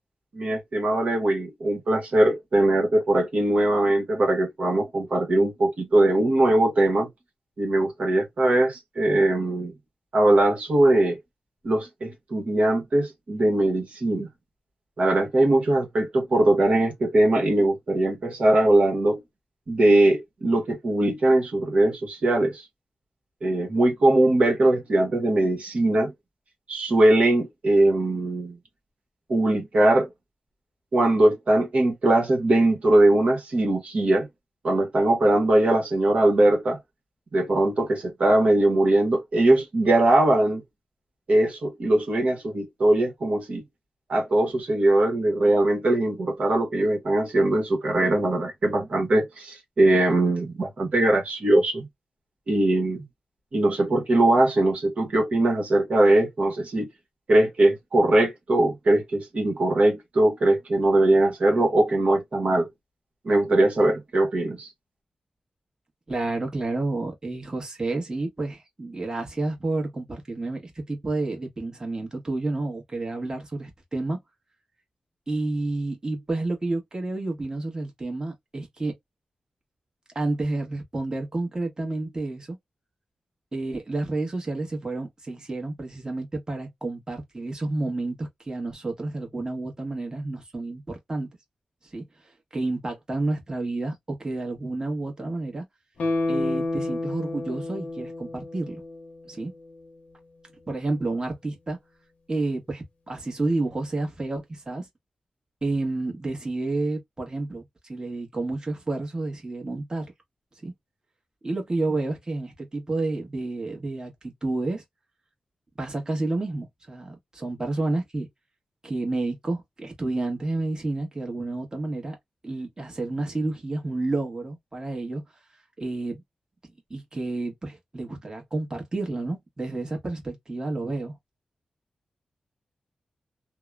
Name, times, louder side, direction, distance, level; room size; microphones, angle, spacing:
voice 1, 0.3-7.1 7.6-9.7 10.1-11.2 11.6-14.3 15.0-19.2 19.7-22.6 23.4-26.1 26.7-28.6 29.3-30.1 30.9-34.3 34.6-36.8 37.3-40.6 41.3-43.6 44.1-51.9 52.5-53.0 53.5-56.9 57.3-62.7 63.2-64.7, right 1 dB, 60° right, 1.1 m, -21 dB
voice 2, 66.1-74.2 75.3-79.0 80.1-82.6 83.5-91.3 91.9-92.0 92.5-95.6 96.3-98.8 99.3-99.5 100.7-101.8 102.3-104.9 105.6-110.1 110.6-110.7 111.4-114.8 115.8-118.3 118.8-122.1 122.4-125.2 125.8-126.2 126.9-131.1, right 2 dB, 30° right, 1.1 m, -30 dB
Guitar, 96.0-99.3 99.6-99.7, left 2 dB, 80° left, 0.7 m, -30 dB
2.8 x 2.0 x 2.2 m
cardioid pair, 60°, 2 cm